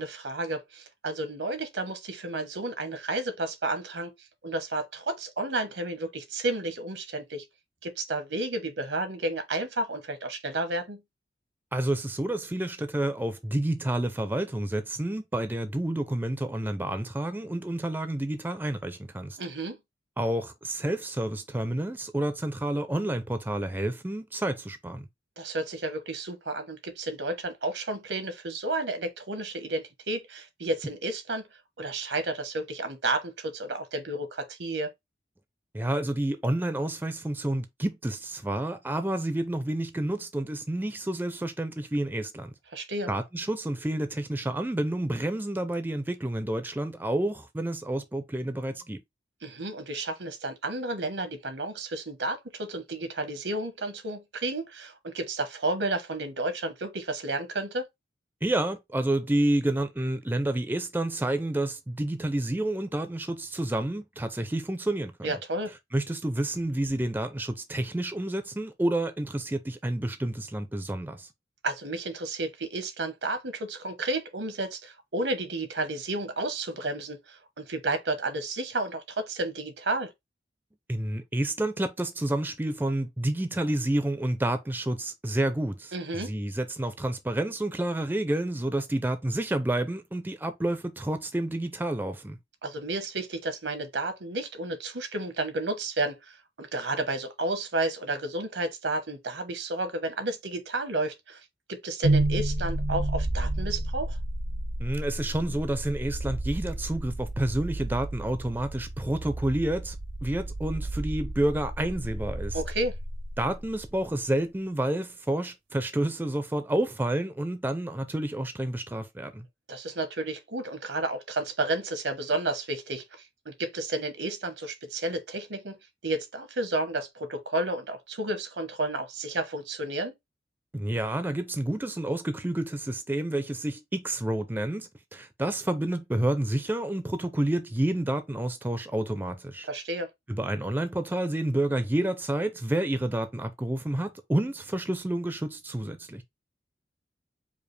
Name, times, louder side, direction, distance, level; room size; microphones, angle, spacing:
voice 1, 0.0-4.1 4.4-7.4 7.8-11.0 19.4-19.8 25.4-31.4 31.8-34.9 42.7-43.1 49.4-57.9 65.2-65.7 71.6-80.1 85.9-86.3 92.6-101.4 101.7-104.2 112.5-112.9 119.7-123.0 123.4-125.8 126.0-130.1 139.7-140.1, right 2 dB, 90° right, 1.1 m, -31 dB
voice 2, 11.7-19.4 20.2-25.1 35.7-42.5 43.1-49.0 58.4-65.4 65.9-71.3 80.9-92.4 104.8-110.0 110.2-112.6 113.4-119.5 130.7-139.7 140.3-146.2, right 1 dB, 10° right, 0.4 m, -29 dB
sound 1, 102.0-114.1, right 1 dB, 65° right, 0.6 m, -31 dB
4.8 x 2.4 x 3.2 m
head